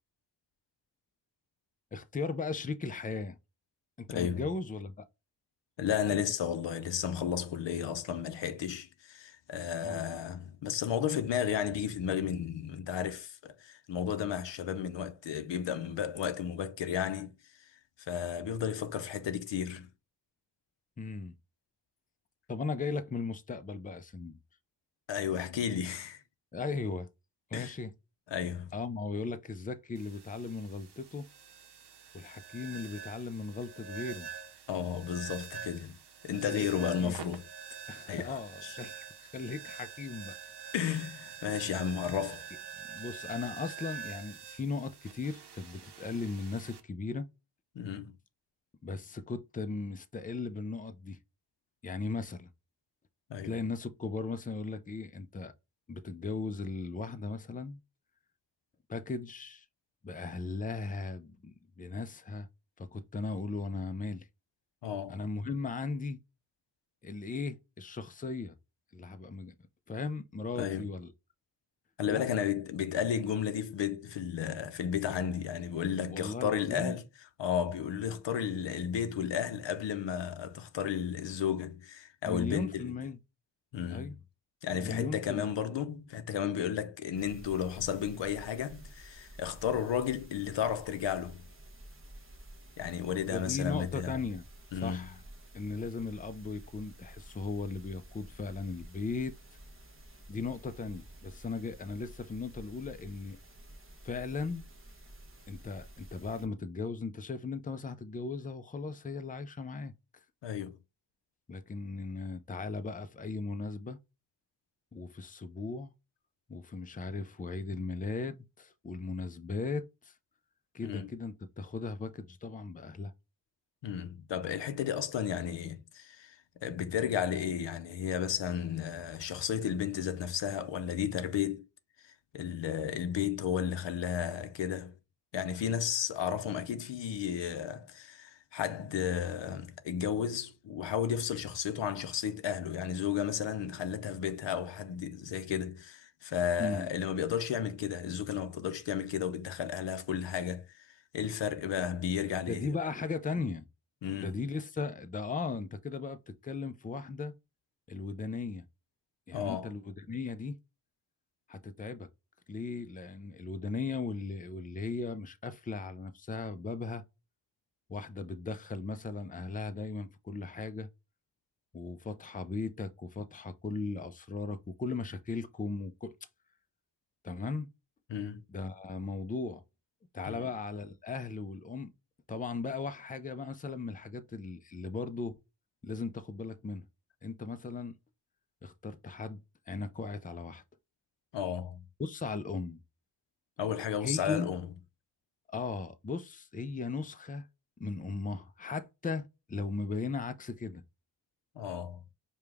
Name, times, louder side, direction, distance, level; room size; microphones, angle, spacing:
voice 1, 1.9-3.4 4.0-5.1 9.8-10.1 21.0-21.3 22.5-24.4 26.5-27.1 27.5-27.9 28.7-31.3 32.1-34.3 36.5-36.7 37.0-37.2 37.9-40.3 40.6-40.7 42.9-47.3 48.8-51.2 51.8-52.5 53.4-55.5 55.9-57.8 58.9-59.7 60.0-62.5 62.8-64.3 65.1-66.2 67.0-68.6 68.9-69.5 69.9-71.1 72.1-72.3 76.1-77.0 82.2-83.2 83.9-84.1 84.8-85.5 93.3-94.4 94.7-95.2 95.5-99.3 100.3-103.4 104.0-104.6 105.5-109.9 111.5-114.0 114.9-115.9 116.5-120.1 120.7-123.1 146.6-146.9 152.5-153.7 154.1-157.3 157.9-158.6 159.3-160.5 161.5-162.1 162.5-167.0 167.9-170.9 171.7-176.1 177.2-177.7 178.5-179.6 180.1-181.9 182.3-185.4 185.8-186.8 187.2-188.0 188.6-189.4 189.7-190.6 192.0-192.8 194.0-194.5 195.5-197.5 197.8-200.8, left 4 dB, 20° left, 0.4 m, -37 dB
voice 2, 4.1-4.5 5.8-17.3 18.1-19.9 25.1-26.2 27.5-27.7 28.3-28.7 34.7-36.0 36.2-37.4 38.1-38.4 38.6-38.8 40.7-42.5 47.8-48.1 53.3-53.5 64.8-65.2 70.6-70.9 72.0-77.0 77.4-82.9 83.7-84.1 84.6-91.5 92.8-94.1 94.7-95.1 110.4-110.8 120.8-121.1 123.8-126.3 126.6-131.6 132.0-134.9 135.3-152.7 154.0-154.3 159.3-159.7 178.1-178.4 180.2-180.5 191.3-191.8 193.6-194.7 201.6-202.0, left 9 dB, 90° left, 0.6 m, -33 dB
sound 1, 30.0-46.8, right 7 dB, 70° right, 0.7 m, -46 dB
sound 2, 87.1-106.5, right 1 dB, 30° right, 1.1 m, -52 dB
5.0 x 2.3 x 3.4 m
wide cardioid pair, 105°, 42 cm